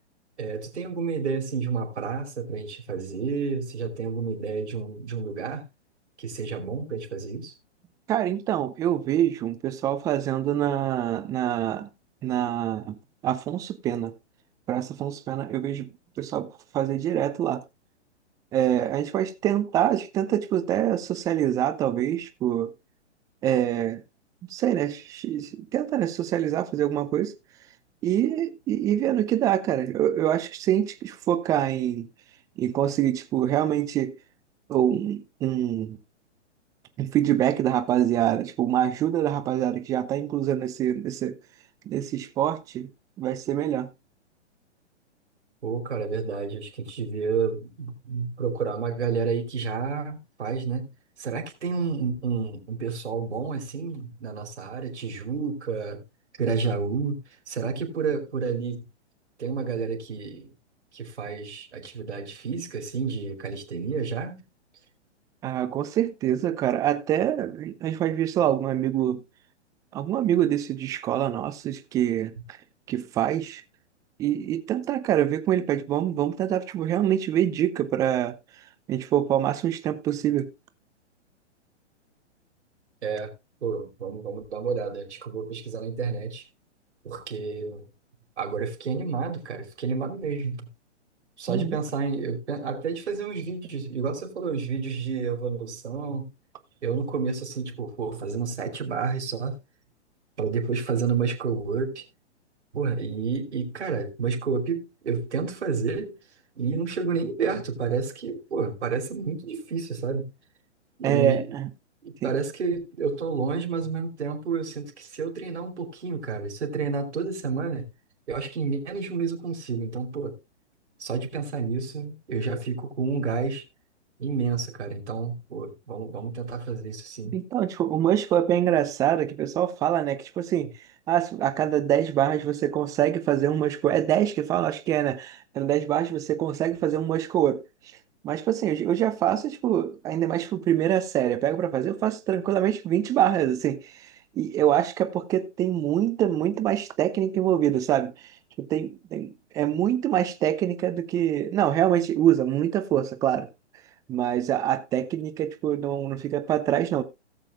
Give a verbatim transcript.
É, tu tem alguma ideia assim de uma praça para a gente fazer? Você já tem alguma ideia de um, de um lugar que seja bom para a gente fazer isso? Cara, então, eu vejo um pessoal fazendo na, na, na Afonso Pena. Praça Afonso Pena, eu vejo o pessoal fazer direto lá. É, a gente pode tentar, a gente tenta, tipo, até socializar, talvez, tipo, é, não sei, né? X- Tenta, né, socializar, fazer alguma coisa e, e, e ver no que dá, cara. Eu, eu acho que se a gente focar em, em conseguir, tipo, realmente um, um um feedback da rapaziada, tipo, uma ajuda da rapaziada que já tá inclusa nesse, nesse, nesse esporte, vai ser melhor. Pô, cara, é verdade. Acho que a gente devia procurar uma galera aí que já faz, né? Será que tem um, um, um pessoal bom assim na nossa área? Tijuca, Grajaú? Será que por, a- por ali tem uma galera que, que faz atividade física, assim, de calistenia já? Ah, com certeza, cara. Até a gente pode ver, sei lá, algum amigo, algum amigo desse de escola nossos que, que faz e, e tentar, cara, ver com ele, pede, vamos, vamos tentar, tipo, realmente ver dica pra a gente poupar o máximo de tempo possível. É, pô, vamos, vamos dar uma olhada. Acho que eu vou pesquisar na internet, porque agora eu fiquei animado, cara. Fiquei animado mesmo. Só de Uhum. pensar em, eu pe- até de fazer uns vídeos, igual você falou, os vídeos de evolução. Eu no começo, assim, tipo, pô, fazendo sete barras só, para depois fazendo muscle up. Porra, e, e, cara, muscle up eu tento fazer e não chego nem perto. Parece que, pô, parece muito difícil, sabe? É, E, e sim. parece que eu tô longe, mas ao mesmo tempo eu sinto que se eu treinar um pouquinho, cara, se eu treinar toda semana, eu acho que em menos de um mês eu consigo. Então, pô. Só de pensar nisso, eu já fico com um gás imenso, cara. Então, pô, vamos, vamos tentar fazer isso sim. Então, tipo, o muscle up é engraçado, que o pessoal fala, né, que tipo assim, ah, se a cada dez barras você consegue fazer um muscle up. É dez que fala, acho que é, né? A cada dez barras você consegue fazer um muscle up. Mas, tipo assim, eu eu já faço, tipo, ainda mais pro primeira série. Eu pego pra fazer, eu faço tranquilamente vinte barras, assim. E eu acho que é porque tem muita, muito mais técnica envolvida, sabe? Tipo, tem, tem, é muito mais técnica do que. Não, realmente usa muita força, claro. Mas a, a técnica, tipo, não, não fica pra trás, não.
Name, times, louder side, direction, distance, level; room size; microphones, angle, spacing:
voice 1, 0.4-5.6 6.2-7.5 45.6-50.9 51.2-56.0 56.4-57.2 57.5-58.8 59.4-60.5 60.9-64.4 83.0-83.3 83.6-86.5 87.0-87.8 88.4-90.7 91.4-96.3 96.8-99.6 100.4-102.0 102.7-106.2 106.6-110.3 111.0-111.5 112.0-117.9 118.3-120.4 121.0-123.6 124.2-127.3, right 5 dB, 70° right, 3.0 m, -30 dB
voice 2, 8.1-11.9 12.2-13.0 13.2-14.1 14.7-15.9 16.2-17.6 18.5-22.7 23.4-24.0 24.5-27.3 28.0-32.1 32.6-34.2 34.7-36.0 37.0-41.4 41.9-42.9 43.2-43.9 65.4-69.2 69.9-72.3 72.9-73.6 74.2-78.3 78.9-80.5 91.5-91.8 111.0-111.7 112.2-112.3 127.3-130.7 131.1-137.6 138.2-143.9 144.4-148.1 148.6-153.5 154.1-157.0, right 11 dB, 10° right, 0.4 m, -25 dB
17.0 x 7.4 x 2.4 m
hypercardioid pair, 125°, 35 cm